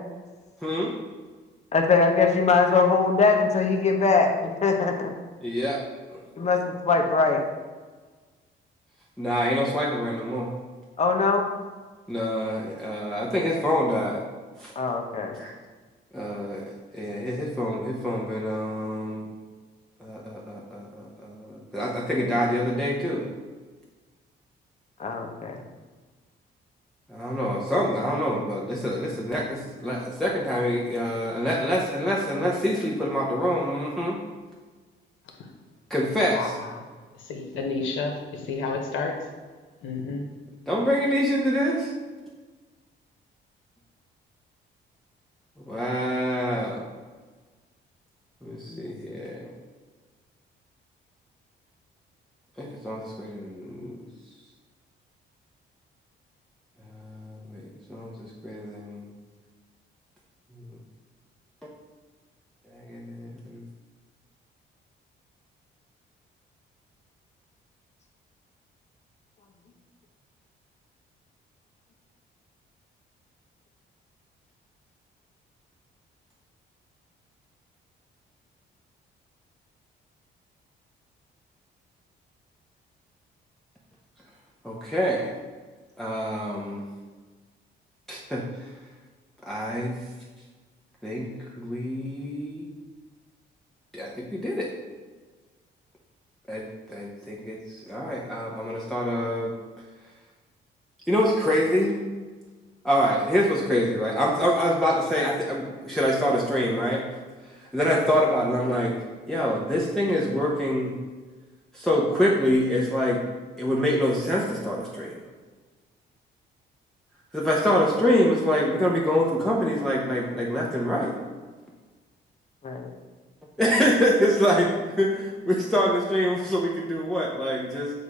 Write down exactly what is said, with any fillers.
Hmm? I said, I guess you might as well hold that until you get back. Yeah. You must have swiped right. Nah, ain't no swiping right no more. Oh, no? No, uh, I think his phone died. Oh, okay. Uh, yeah, his, his phone, his phone been, um, uh, uh, uh, uh, uh, I, I think it died the other day, too. Oh, okay. I don't know, something, I don't know, but this is, this is next, this is the second time, he, uh, unless, unless, unless C-Suite put him out the room, mm-hmm. Confess. See, Anisha, you see how it starts? Mm-hmm. Don't bring Anisha into this. Wow. Let me see here. I think it's on screen. Uh, wait, it's on screen. Okay. Um, I think we, I think we did it. I, I think it's, all right, um, I'm gonna start a, you know what's crazy? All right, here's what's crazy, right? I, I, I was about to say, I th- should I start a stream, right? And then I thought about it and I'm like, yo, this thing is working so quickly, it's like, it would make no sense to start a stream. Because if I start a stream, it's like we're gonna be going through companies like like like left and right. Right. It's like we're starting a stream so we can do what? Like just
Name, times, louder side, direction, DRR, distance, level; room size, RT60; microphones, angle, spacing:
voice 1, 0.6-0.9 5.4-5.8 9.2-10.5 12.1-14.2 14.6-14.7 15.4-15.5 16.1-16.6 16.9-19.3 20.0-23.3 27.1-34.2 35.9-36.6 40.7-41.9 45.7-46.9 48.4-49.5 52.6-54.0 56.9-59.1 62.8-63.6 84.6-85.3 86.0-86.8 88.1-88.4 89.5-89.9 91.0-91.3 91.6-92.8 93.9-94.7 96.5-99.5 101.1-102.0 102.8-107.0 107.7-108.9 109.3-110.9 111.7-113.2 113.6-115.2 117.3-121.1 123.6-127.9, equal, ahead, -5 dB, 0.9 m, -25 dB
voice 2, 1.7-5.1 6.4-7.4 11.0-11.5 14.8-15.3 25.0-25.6 48.7-48.8 122.6-122.9, left 4 dB, 35° left, 2 dB, 0.9 m, -22 dB
voice 3, 36.3-36.8 37.2-39.1 39.8-40.2, left 4 dB, 80° left, 2 dB, 1.2 m, -30 dB
7.9 x 2.7 x 4.8 m, 1.4 s
cardioid pair, 90°, 20 cm